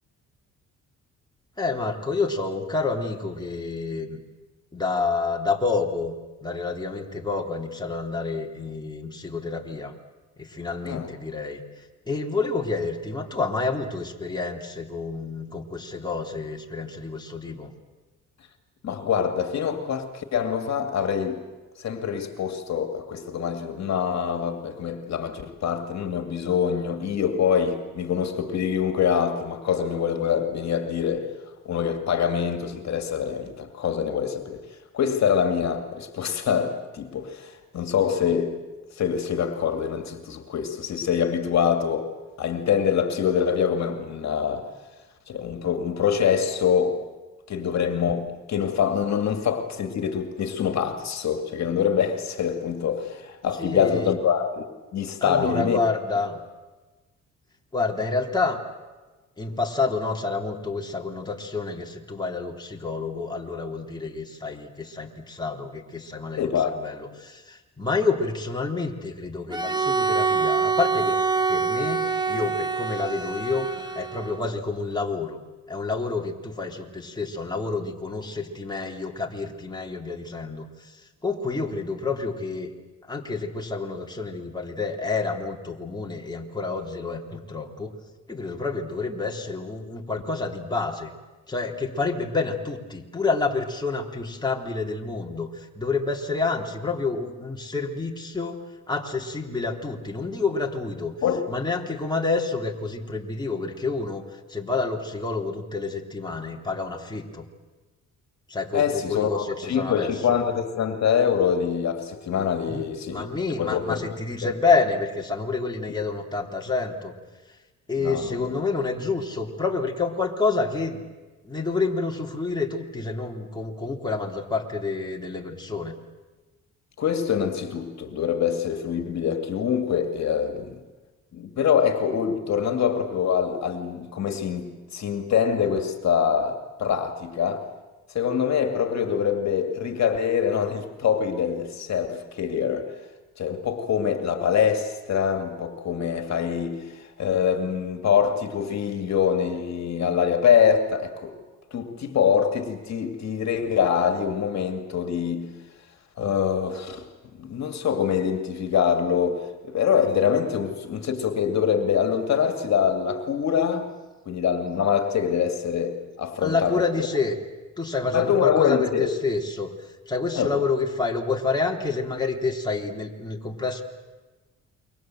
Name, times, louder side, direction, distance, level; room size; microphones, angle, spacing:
voice 1, 1.6-4.2 4.7-6.1 6.4-9.9 10.4-17.7 53.6-54.2 55.2-56.4 57.7-58.6 59.4-71.2 71.5-73.7 74.0-75.4 75.7-82.7 83.1-87.9 88.3-91.1 91.5-98.6 98.9-101.2 101.5-107.5 108.5-110.1 112.7-117.1 117.9-121.1 121.4-125.9 166.4-167.4 167.8-173.8, left 4 dB, 15° left, 3.4 m, -28 dB
voice 2, 18.8-21.4 21.8-31.3 31.6-34.6 34.9-38.6 38.9-42.1 42.4-44.7 45.3-47.0 47.5-55.8 66.4-66.8 101.2-101.4 108.7-113.2 113.6-114.0 118.0-118.6 127.0-130.8 131.3-137.7 138.1-142.9 143.4-151.4 151.7-155.5 156.2-157.1 157.4-163.9 164.3-166.8 168.1-169.1 170.4-170.5, left 8 dB, 60° left, 2.4 m, -24 dB
Bowed string instrument, 69.5-74.5, right 5 dB, 15° right, 1.9 m, -25 dB
29.0 x 23.5 x 7.8 m
cardioid pair, 90°, 30 cm